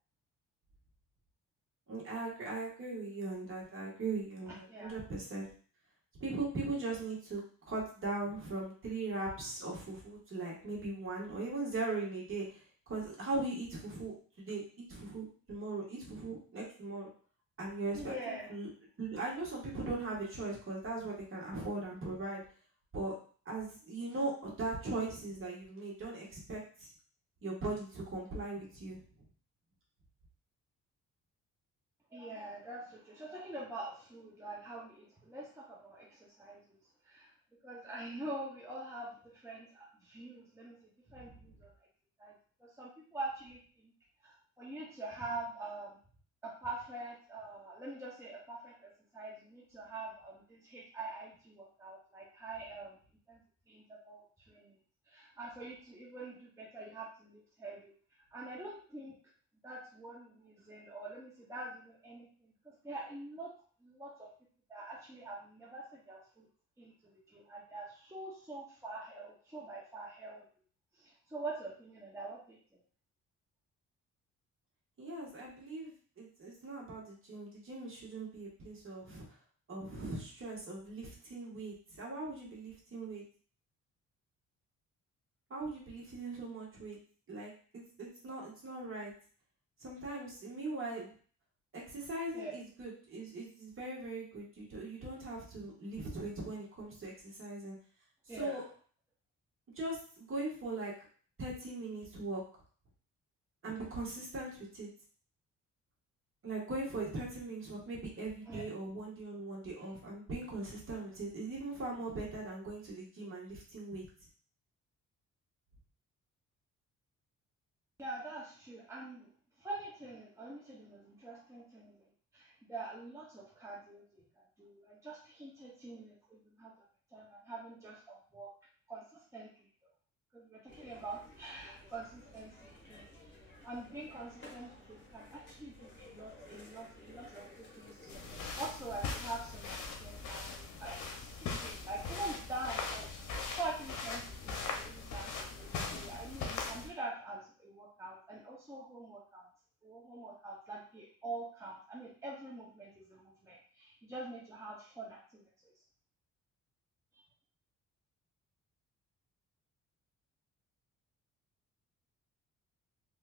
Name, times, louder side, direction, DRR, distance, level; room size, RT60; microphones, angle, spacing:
voice 1, 1.9-5.5 6.2-17.1 17.6-18.7 19.0-22.4 22.9-23.2 23.4-26.9 27.4-29.0 41.1-41.2 75.0-79.2 79.7-83.2 85.5-87.0 87.3-89.1 89.8-91.1 91.7-97.8 98.3-98.6 99.7-100.9 101.4-102.4 103.6-104.9 106.4-114.0, right 2 dB, 45° right, -5 dB, 1.6 m, -40 dB
voice 2, 17.9-18.5 32.1-36.8 37.0-37.3 37.6-40.8 41.1-41.7 42.2-42.3 42.6-43.9 44.2-46.0 46.4-53.0 53.3-53.4 53.7-54.8 55.1-57.9 58.3-59.1 59.6-63.5 63.8-64.3 64.7-66.5 66.8-70.4 71.0-72.6 92.3-92.6 98.3-98.6 108.5-108.6 109.8-109.9 118.0-119.3 119.6-122.0 122.3-124.2 124.6-126.7 127.1-128.5 128.9-129.5 130.3-133.3 133.6-141.0 141.4-149.4 149.8-155.4, right 2 dB, 10° right, -4 dB, 0.8 m, -45 dB
sound 1, 130.7-138.4, left 1 dB, 40° left, 1.4 m, -55 dB
sound 2, 138.1-146.9, left 4 dB, 75° left, 0.8 m, -41 dB
3.3 x 3.0 x 2.4 m, 0.44 s
cardioid pair, 90°, 30 cm